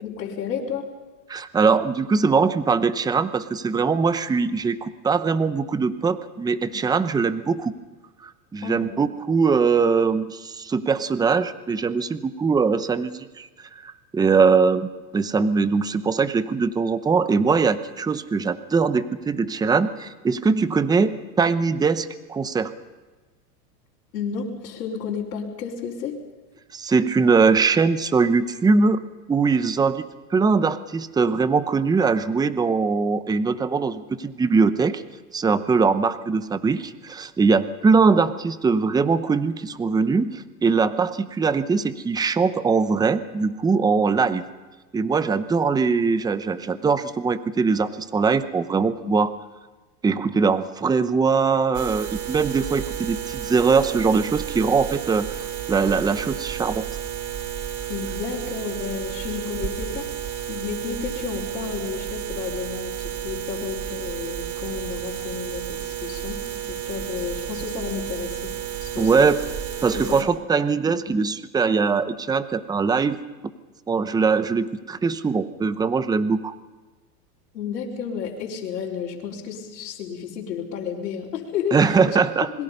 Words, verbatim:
Vous préférez, toi? Alors, du coup, c'est marrant que tu me parles d'Ed Sheeran parce que c'est vraiment, moi, je suis, j'écoute pas vraiment beaucoup de pop, mais Ed Sheeran, je l'aime beaucoup. J'aime Ah, beaucoup euh, ce personnage, mais j'aime aussi beaucoup euh, sa musique. Et, euh, et ça me, et donc c'est pour ça que je l'écoute de temps en temps. Et moi, il y a quelque chose que j'adore d'écouter d'Ed Sheeran. Est-ce que tu connais Tiny Desk Concert? non, je ne connais pas. Qu'est-ce que c'est? C'est une euh, chaîne sur YouTube où ils invitent plein d'artistes vraiment connus à jouer dans, et notamment dans une petite bibliothèque. C'est un peu leur marque de fabrique. Et il y a plein d'artistes vraiment connus qui sont venus. Et la particularité, c'est qu'ils chantent en vrai, du coup, en live. Et moi, j'adore les, j'a- j'a- j'adore justement écouter les artistes en live pour vraiment pouvoir écouter leur vraie voix, euh, et même des fois écouter des petites erreurs, ce genre de choses qui rend en fait euh, la, la, la chose charmante. D'accord, ben, je ne connaissais pas. Depuis que tu en parles, je reste vraiment un petit peu. Ça va être, euh, quand on aura fini notre discussion, j'espère, euh, je pense que ça va m'intéresser. Ce que c'est. Ouais, parce que franchement, Tiny Desk, il est super. Il y a Ed Sheeran qui a fait un live. Fran- Je la- je l'écoute très souvent. Euh, Vraiment, je l'aime beaucoup. D'accord, ouais. Ed Sheeran, euh, je pense que c'est c'est difficile de ne pas l'aimer, hein.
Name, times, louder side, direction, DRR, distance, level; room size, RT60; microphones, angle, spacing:
voice 1, 0.0-0.9 6.7-6.9 8.6-9.0 24.1-26.2 49.0-49.2 57.9-60.1 60.5-66.4 66.7-68.5 68.8-69.3 69.9-70.2 70.4-70.6 77.5-82.0 82.5-82.6, left 7 dB, 75° left, -6 dB, 4.6 m, -32 dB
voice 2, 1.3-7.7 8.2-22.7 26.7-29.0 29.3-30.0 30.3-35.0 35.3-44.4 44.9-49.3 50.0-55.3 55.7-56.8 69.0-69.4 69.8-73.2 73.9-76.5 81.7-82.5, right 5 dB, 10° right, 13 dB, 0.7 m, -21 dB
sound 1, 51.7-70.2, right 9 dB, 35° right, 2.7 m, -32 dB
27.0 x 22.0 x 5.4 m, 1.3 s
hypercardioid pair, 125°, 48 cm